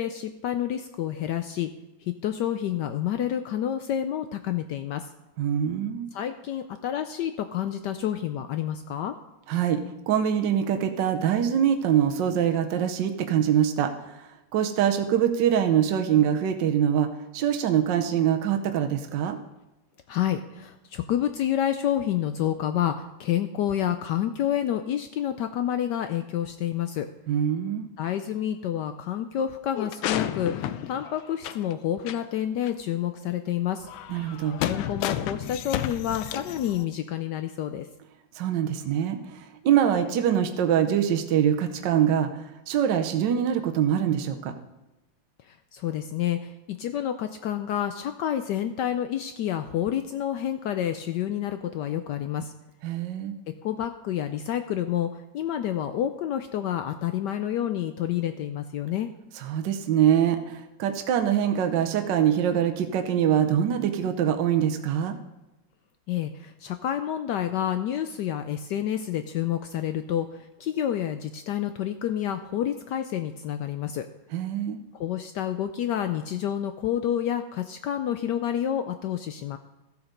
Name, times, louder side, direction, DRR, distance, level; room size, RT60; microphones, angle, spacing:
voice 1, 0.0-1.7 2.0-5.1 6.1-9.1 20.1-27.1 28.0-33.9 34.7-37.9 45.5-52.5 53.5-59.1 66.1-74.1 74.9-79.6, left 10 dB, 70° left, 8 dB, 1.1 m, -29 dB
voice 2, 5.4-6.1 9.5-9.8 10.1-19.4 27.3-27.9 34.1-34.6 38.3-44.5 52.8-53.3 59.4-65.2 74.3-74.8, right 9 dB, 70° right, 5 dB, 1.4 m, -24 dB
sound 1, 29.7-31.7 32.1-32.2 32.6-32.7 33.8-36.8, left 11 dB, 90° left, 1.4 m, -32 dB
13.5 x 8.0 x 5.2 m, 1.0 s
omnidirectional pair, 2.1 m